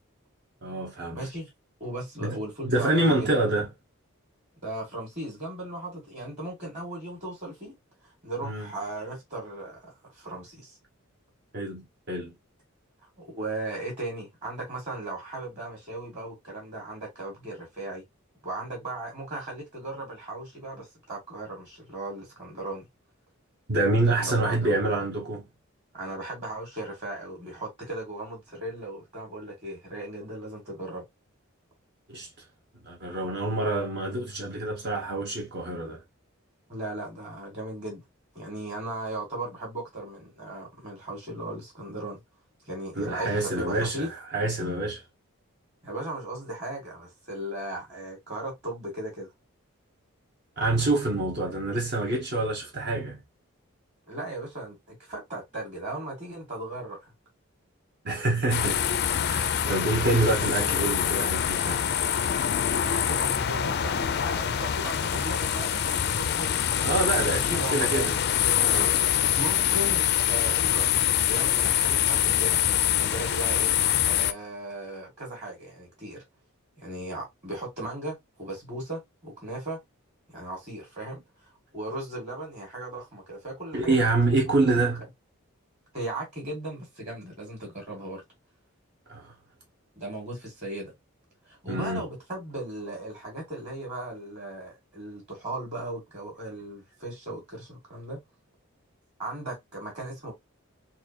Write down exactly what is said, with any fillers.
اه فهمت. ماشي. وبس بقى، والفول ده في بتاعك أنهي بقى ايه؟ منطقة ده؟ ده في رمسيس جنب المحطة، يعني انت ممكن اول يوم توصل فيه نروح مم. آه، نفطر آه، في رمسيس. حلو حلو. وايه تاني عندك؟ مثلا لو حابب بقى مشاوي بقى والكلام ده، عندك كبابجي الرفاعي. وعندك بقى ممكن اخليك تجرب الحواوشي بقى، بس بتاع القاهرة مش اللي هو الاسكندراني. ده مين لانه أحسن واحد بيعمله برضو عندكم؟ انا بحب حواوشي الرفاعي قوي، بيحط كده جواه موتزاريلا وبتاع، بقول لك ايه، رايق جدا، لازم تجربه. قشطة. أجربه. أنا أول مرة ما دقتش قبل كده بصراحة حواوشي القاهرة ده. لا لا، ده جامد جدا. يعني انا يعتبر بحبه اكتر من آه، من الحوشي اللي هو الاسكندراني. يعني لا العيش حاسب يا بيبقى باشا، خفيف. حاسب يا باشا. يا باشا مش قصدي حاجة، بس ال- آه، القاهرة الطب كده كده. هنشوف الموضوع ده، أنا لسه ما جيتش ولا شفت حاجة. لا يا باشا، انت كفاية بتاع التلج ده، اول ما تيجي انت تغرق. طب إيه تاني بقى في الأكل؟ قول لي كده حاجة خفيفة. بص، آه، انت اصلا ليك في الاكل اه لا ده اكيد كده فلو كده. اه. ممكن آه، البط، بجد من احسن الاسماك الاسكندريه. الاسكندريه دي بقى ايه؟ آه كذا حاجه يعني كتير. يعني ع- بيحط مانجا وبسبوسه وكنافه، يعني عصير فاهم. ورز بلبن، هي حاجه ضخمه كده فيها كل ايه يا الحاجات اللي عم، انت ايه ممكن كل ده؟ تتخيل. هي عك جدا بس جامده، لازم تجربها برضه. ده موجود في السيده. وبقى لو امم. بتحب ال- الحاجات اللي هي بقى ال- الطحال بقى والكو... الفشه والكرشه والكلام ده، عندك مكان اسمه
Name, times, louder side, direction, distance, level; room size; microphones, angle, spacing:
voice 1, 0.6-1.2 2.2-2.4 2.6-3.7 8.4-8.6 11.5-12.3 23.7-25.4 32.1-32.3 32.8-36.0 43.0-45.0 50.6-53.2 58.0-58.8 59.3-61.9 66.8-68.1 68.6-68.9 83.7-85.0 89.1-89.3 91.7-92.0, right 2 dB, 50° right, 0.9 m, -26 dB
voice 2, 1.1-1.5 1.8-3.3 4.6-7.7 8.2-10.7 13.2-18.0 18.4-22.8 24.2-24.6 25.9-31.0 36.7-38.0 38.3-42.2 42.7-44.1 45.8-49.3 54.1-57.0 62.8-66.5 67.2-68.2 69.3-72.6 73.0-73.7 74.0-76.2 76.8-79.8 80.3-81.2 81.7-84.2 84.4-84.8 85.9-88.2 90.0-90.9 91.4-98.2 99.2-100.3, right 1 dB, 35° right, 1.8 m, -37 dB
sound 1, 58.5-74.3, left 10 dB, 50° left, 0.4 m, -25 dB
4.1 x 2.5 x 2.8 m
head